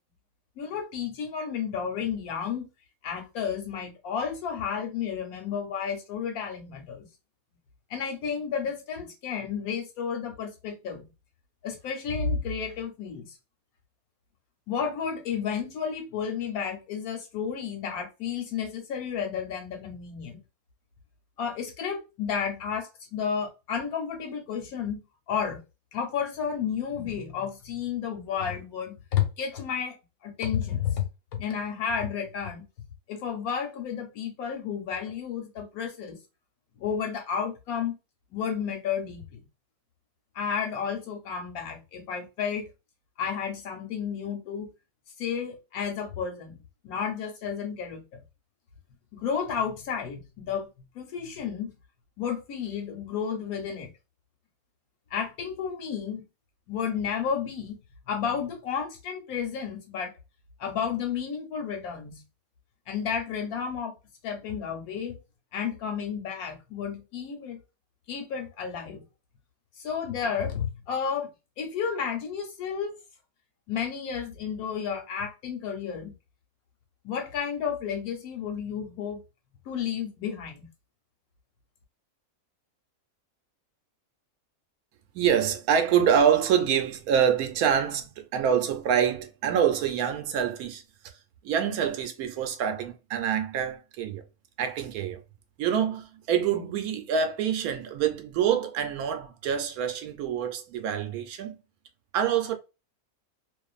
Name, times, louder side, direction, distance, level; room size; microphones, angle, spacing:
voice 1, 0.6-2.7 3.0-7.1 7.9-11.0 11.6-13.3 14.7-20.4 21.4-25.0 25.3-25.6 25.9-30.0 30.2-31.1 31.3-32.6 33.1-36.2 36.8-37.9 38.3-39.4 40.3-42.7 43.2-44.7 45.2-48.2 49.1-50.7 50.9-51.7 52.2-53.9 55.1-56.2 56.7-57.8 58.1-60.1 60.6-62.2 62.9-63.9 64.2-65.2 65.5-67.6 68.1-69.1 69.8-71.3 71.6-72.9 73.7-76.1 77.0-79.2 79.7-80.7, left 7 dB, 85° left, 1.2 m, -32 dB
voice 2, 85.1-90.8 91.4-94.2 94.6-95.2 95.6-101.6 102.1-102.6, right 8 dB, 85° right, 1.0 m, -26 dB
2.5 x 2.4 x 2.4 m
omnidirectional pair, 1.5 m